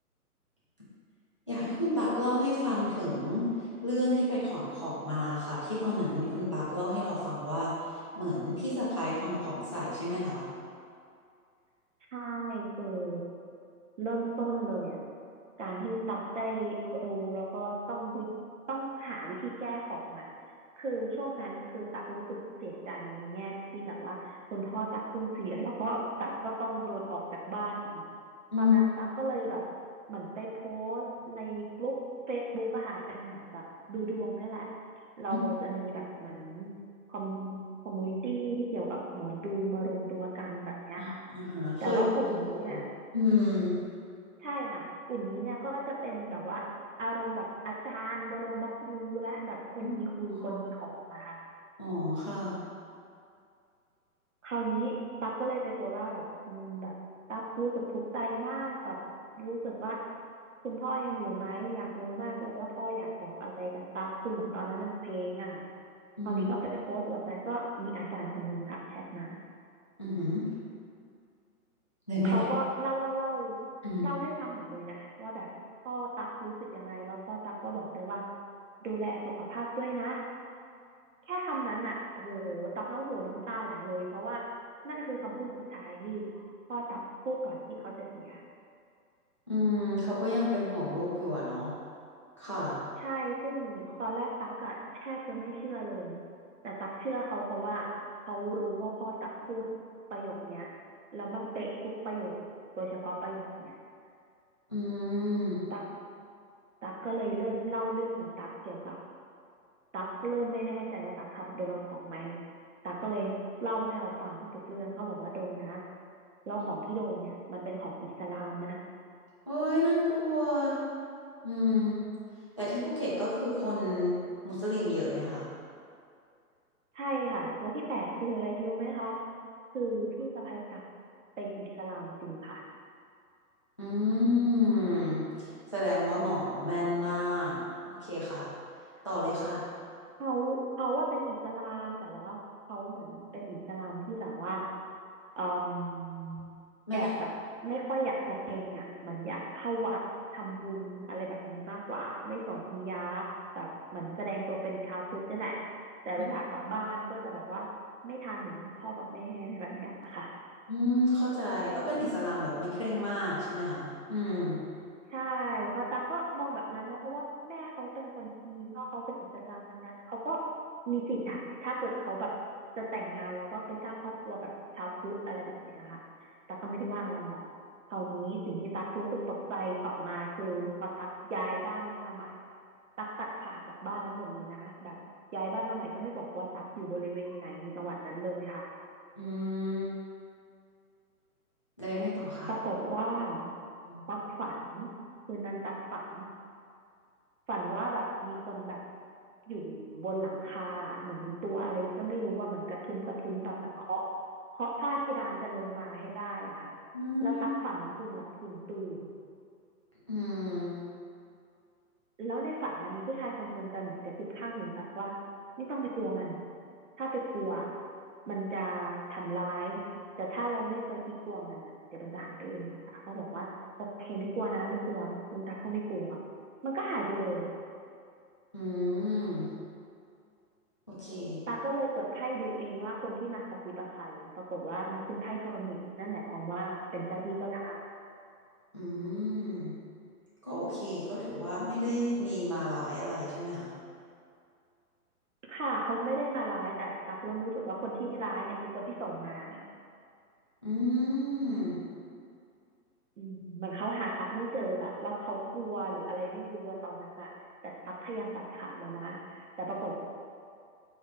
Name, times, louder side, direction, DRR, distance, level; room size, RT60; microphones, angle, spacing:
voice 1, 1.5-3.4 3.8-10.5 28.5-28.8 41.0-42.0 42.3-42.8 43.1-43.8 49.8-49.9 50.4-50.5 51.8-52.6 66.2-66.4 70.0-70.4 72.1-72.5 73.8-74.1 89.5-91.7 92.4-92.8 104.7-105.6 119.5-120.8 121.4-122.0 122.6-124.2 124.4-125.5 133.8-137.6 137.9-138.5 139.0-139.7 146.9-147.0 160.7-164.6 189.2-189.9 191.8-192.6 193.8-194.0 206.9-207.4 210.1-210.8 228.5-229.5 230.9-231.4 238.7-239.8 240.4-243.7 250.6-251.8, left 2 dB, 25° left, -9 dB, 0.3 m, -30 dB
voice 2, 12.1-13.2 14.0-15.0 15.6-18.3 18.7-20.3 20.8-22.2 22.6-28.1 28.6-29.6 30.1-32.0 32.3-33.6 33.9-34.7 35.2-36.7 37.1-41.2 41.8-42.8 44.4-46.6 47.0-51.4 54.4-54.9 55.2-56.9 57.3-59.0 59.4-60.0 60.6-65.6 66.2-66.6 66.9-69.4 72.2-73.6 74.0-75.5 75.8-78.2 78.8-80.2 81.3-84.4 84.8-86.3 86.7-87.0 87.3-88.4 93.0-96.2 96.6-97.9 98.3-99.7 100.1-100.7 101.1-102.4 102.8-103.7 105.7-105.8 106.8-109.0 109.9-112.4 112.8-113.3 113.6-115.8 116.5-118.8 126.9-129.2 129.7-130.8 131.4-132.6 140.2-142.4 142.7-144.7 145.4-146.5 146.9-147.3 147.6-150.0 150.3-153.3 153.5-155.6 156.0-157.7 158.0-160.3 165.1-170.4 170.9-172.3 172.8-177.4 177.9-182.3 183.0-184.9 185.3-188.7 192.5-193.5 194.1-194.9 195.3-196.3 197.5-198.8 199.5-204.1 204.5-206.7 207.2-209.1 212.2-215.1 215.6-216.4 217.0-217.7 218.3-219.8 220.2-222.7 223.1-223.5 223.8-226.2 226.6-227.5 231.5-237.8 245.5-249.6 253.2-257.3 257.6-259.9, right 2 dB, 55° right, -2 dB, 0.7 m, -35 dB
3.4 x 2.3 x 3.5 m, 2.3 s
figure-of-eight pair, 130°, 45 cm